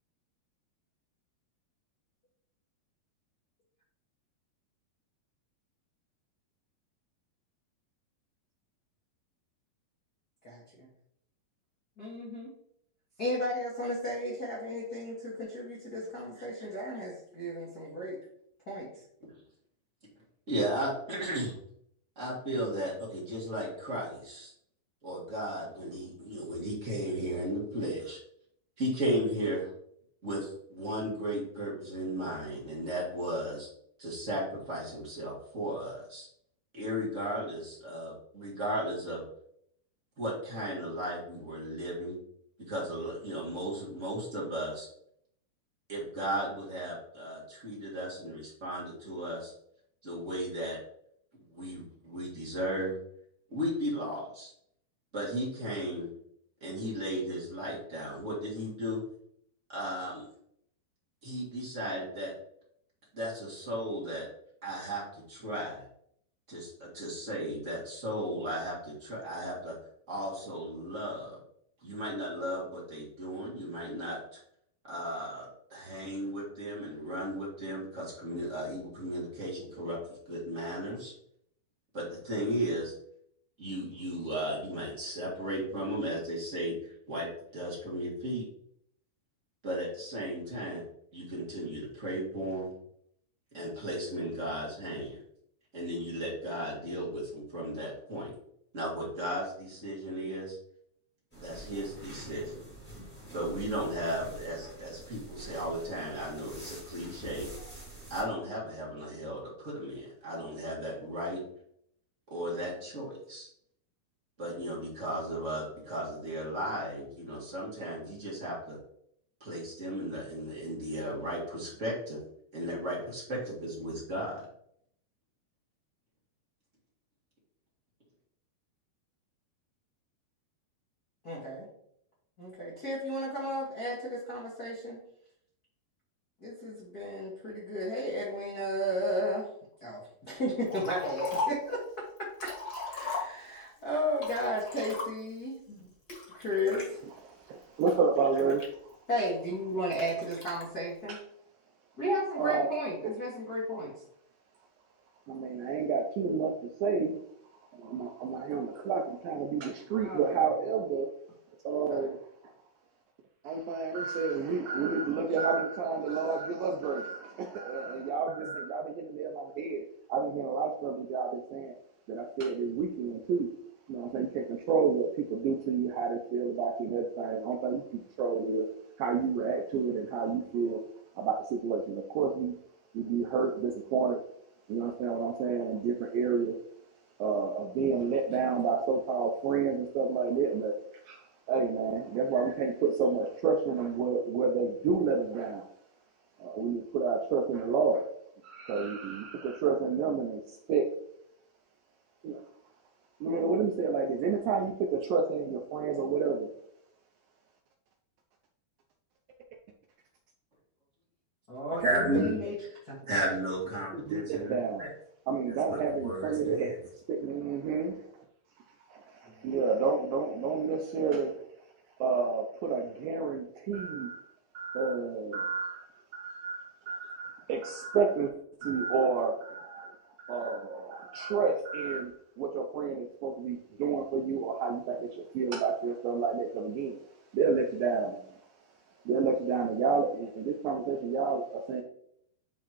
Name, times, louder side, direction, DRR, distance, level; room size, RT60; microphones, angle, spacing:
voice 1, 12.0-12.5 13.2-18.2 18.7-18.9 131.2-131.7 132.4-135.0 136.4-139.5 139.8-142.5 142.9-145.9 146.3-147.0 149.1-151.2 152.0-153.9 160.0-160.3 161.9-162.0 211.5-212.5 212.8-213.0, equal, 80° left, -6 dB, 0.8 m, -34 dB
voice 2, 20.5-21.5 22.1-24.5 25.0-28.2 28.8-29.7 30.2-33.7 34.0-36.3 36.7-39.2 40.2-42.2 42.6-44.9 45.9-49.5 50.0-50.8 51.5-52.9 53.5-54.5 55.1-56.1 56.6-59.0 59.7-60.2 61.2-62.3 63.1-64.3 64.6-65.8 66.5-69.7 70.1-71.4 71.8-74.4 74.8-81.1 81.9-82.9 83.6-88.4 89.6-90.8 91.1-92.7 93.5-95.2 95.7-98.3 98.7-100.6 101.4-102.6 103.3-107.5 108.1-111.4 112.3-113.5 114.4-118.8 119.4-122.2 122.5-124.4 211.8-212.3 213.1-214.9 215.5-216.7, right 1 dB, 50° right, -5 dB, 0.9 m, -35 dB
sound 1, 101.3-108.2, right 2 dB, 5° left, 1.0 m, -47 dB
Liquid, 140.7-141.7 142.2-143.7 144.2-145.4 146.1-146.9 147.5-149.1 149.9-150.6, left 3 dB, 40° left, 1.4 m, -37 dB
voice 3, 147.2-148.7 151.1-151.2 152.4-152.7 155.3-156.5 156.8-157.2 157.8-161.1 161.6-162.2 163.4-169.8 170.1-171.7 172.1-173.5 173.9-178.7 179.0-180.8 181.2-182.5 182.9-184.2 184.7-186.6 187.2-190.8 191.1-195.7 196.4-198.1 198.4-200.8 202.2-202.4 203.2-206.5 213.9-214.9 215.3-216.7 217.1-218.0 218.9-221.3 222.0-224.2 224.5-228.3 228.6-232.1 232.4-237.0 237.3-238.2 239.1-241.8, right 5 dB, 80° right, 2 dB, 2.0 m, -30 dB
10.5 x 3.6 x 3.0 m, 0.69 s
omnidirectional pair, 4.6 m